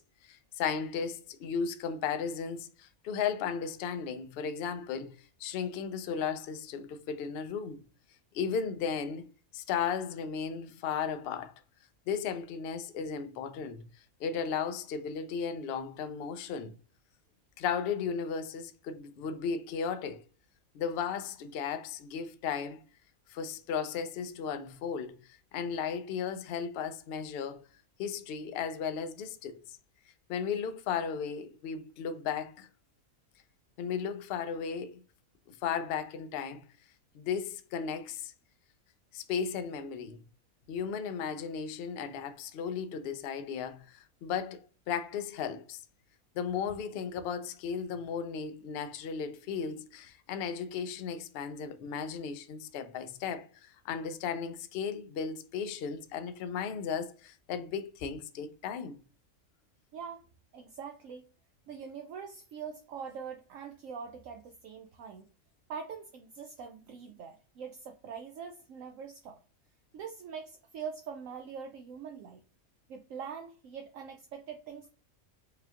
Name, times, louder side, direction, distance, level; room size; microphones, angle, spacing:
voice 1, 0.0-7.8 8.3-9.3 9.5-11.5 12.1-13.8 14.2-16.7 17.6-20.2 20.7-22.8 23.3-25.2 25.5-27.6 28.0-29.8 30.3-32.7 33.8-35.0 35.5-36.6 37.1-38.3 39.1-40.2 40.7-45.8 46.3-58.9, left 6 dB, 65° left, 0.6 m, -35 dB
voice 2, 59.9-60.2 60.5-61.3 61.7-65.2 65.7-69.4 69.9-72.4 72.9-74.9, right 6 dB, 70° right, 0.9 m, -43 dB
4.9 x 2.8 x 2.4 m
omnidirectional pair, 1.5 m